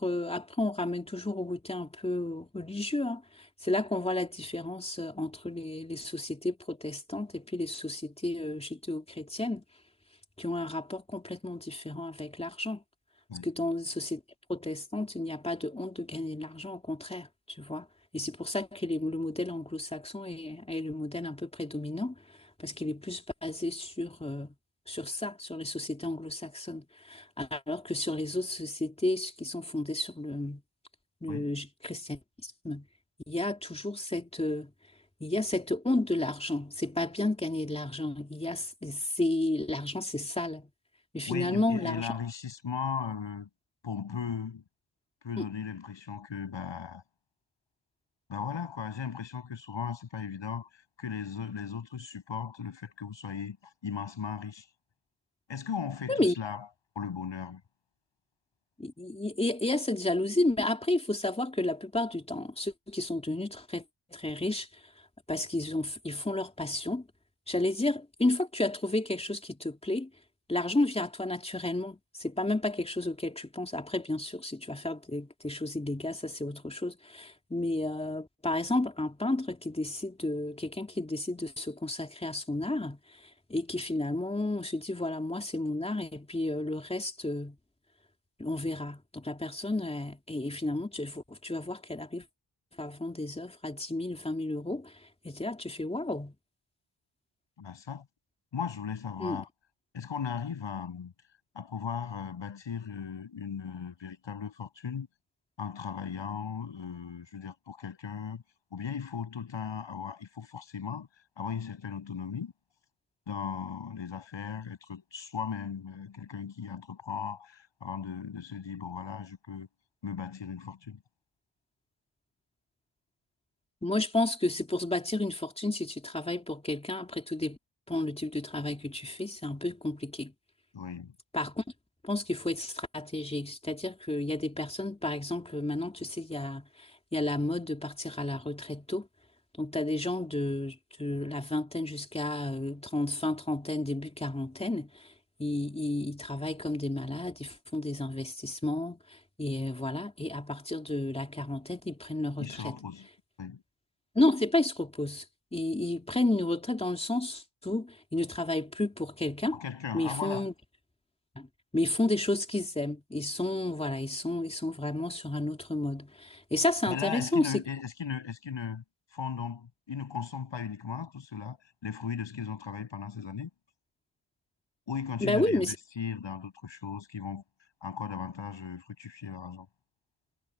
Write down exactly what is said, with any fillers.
heu, après on ramène toujours au côté un peu religieux, hein. C'est là qu'on voit la différence, heu, entre les les sociétés protestantes et puis les sociétés, heu, judéo-chrétiennes qui ont un rapport complètement différent avec l'argent. Parce Ouais. que dans les sociétés protestantes, il n'y a pas de honte de gagner de l'argent, au contraire, tu vois? Et c'est pour ça que les le modèle anglo-saxon est est le modèle un peu prédominant, parce qu'il est plus basé sur, heu, sur ça, sur les sociétés anglo-saxonnes. Alors que sur les autres sociétés qui sont fondées sur le Ouais. le j christianisme, il y a toujours cette, heu, il y a cette honte de l'argent. C'est pas bien de gagner de l'argent. Il y a c c'est l'argent, c'est sale. Mais Oui, finalement, et, et l'argent l'enrichissement, euh, on peut, peut mmh, donner l'impression que, bah, bah voilà, quoi. J'ai l'impression que souvent, c'est pas évident que les, au- les autres supportent le fait que vous soyez immensement riche. Est-ce qu'on fait oui, tout mais cela pour le bonheur? il il il il y a cette jalousie, mais après, il faut savoir que la plupart du temps, ceux qui sont devenus très, très riches parce qu'ils ont ils font leur passion, j'allais dire, une fois que tu as trouvé quelque chose qui te plaît, l'argent vient à toi naturellement. C'est pas même pas quelque chose auquel tu penses. Après, bien sûr, si tu vas faire des des choses illégales, ça, c'est autre chose. Mais heu, par exemple, un peintre qui décide de quelqu'un qui décide de se consacrer à son art et qui finalement se dit: «Voilà, moi, c'est mon art et puis, heu, le reste, heu, on verra». Donc la personne, heu et finalement tu vo tu vas voir qu'elle arrive à vendre des œuvres à dix mille, vingt mille euros et tu es là, tu fais: «Waouh!» Bah ça, moi, je voulais Mmh. savoir, est-ce qu'on arrive à, à pouvoir euh, bâtir euh, une euh, véritable fortune en travaillant, euh, je veux dire, pour quelqu'un, ou bien il faut tout le temps avoir, il faut forcément avoir une certaine autonomie dans les affaires, être soi-même euh, quelqu'un qui entreprend avant de, de se dire, bon voilà, je peux me bâtir une fortune. Moi, je pense que c'est pour se bâtir une fortune si tu travailles pour quelqu'un. Après, tout dépend le type de travail que tu fais, c'est un peu compliqué. Oui, Par contre, je pense qu'il faut être stratégique. C'est-à-dire qu'il y a des personnes, par exemple, maintenant, tu sais, il y a, il y a la mode de partir à la retraite tôt. Donc, tu as des gens de, de la vingtaine jusqu'à euh, trente, fin trentaine, début quarantaine. Ils, ils- ils travaillent comme des malades, ils font des investissements. Et euh, voilà. Et à partir de la quarantaine, ils prennent leur il se retraite. repose. Oui, Non, c'est pas ils se reposent. Ils, ils prennent une retraite dans le sens où ils ne travaillent plus pour quelqu'un, pour quelqu'un. mais ils Ah voilà, font mais ils font des choses qu'ils aiment. Ils sont, voilà, ils sont, ils sont vraiment sur un autre mode. Et ça, c'est mais là, est-ce intéressant qu'ils ne, aussi. est-ce qu'ils ne, est-ce qu'ils ne font donc, ils ne consomment pas uniquement tout cela, les fruits de ce qu'ils ont travaillé pendant ces années, ou ils continuent Ben de oui, mais c'est- réinvestir dans d'autres choses qui vont encore davantage euh, fructifier leur argent?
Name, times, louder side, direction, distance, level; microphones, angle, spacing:
voice 1, 0.0-9.6 10.4-12.8 13.4-14.2 14.5-17.9 18.1-24.5 24.9-30.6 31.2-32.9 33.3-34.7 35.2-40.7 41.1-42.1 45.4-45.5 56.1-56.4 58.8-63.8 64.1-64.8 65.3-67.1 67.5-70.1 70.5-87.6 88.4-92.3 92.8-96.3 99.2-99.4 123.8-127.6 127.9-130.3 131.3-131.6 132.0-139.1 139.6-145.1 145.4-152.8 154.1-155.2 155.5-159.6 159.9-160.5 161.3-167.6 175.2-175.7, left 2 dB, 15° left, 3.0 m, -32 dB
voice 2, 41.3-43.5 43.8-44.6 45.2-47.0 48.3-54.7 55.5-56.7 56.9-57.6 97.6-98.1 98.5-99.5 99.9-101.1 101.5-105.1 105.6-108.4 108.7-111.1 111.4-112.5 113.3-119.7 120.0-121.0 130.7-131.1 152.4-153.1 153.4-153.6 159.5-160.5 166.9-168.8 169.1-173.5 174.9-177.4 177.8-179.7, left 7 dB, 80° left, 6.9 m, -37 dB
wide cardioid pair, 140°, 44 cm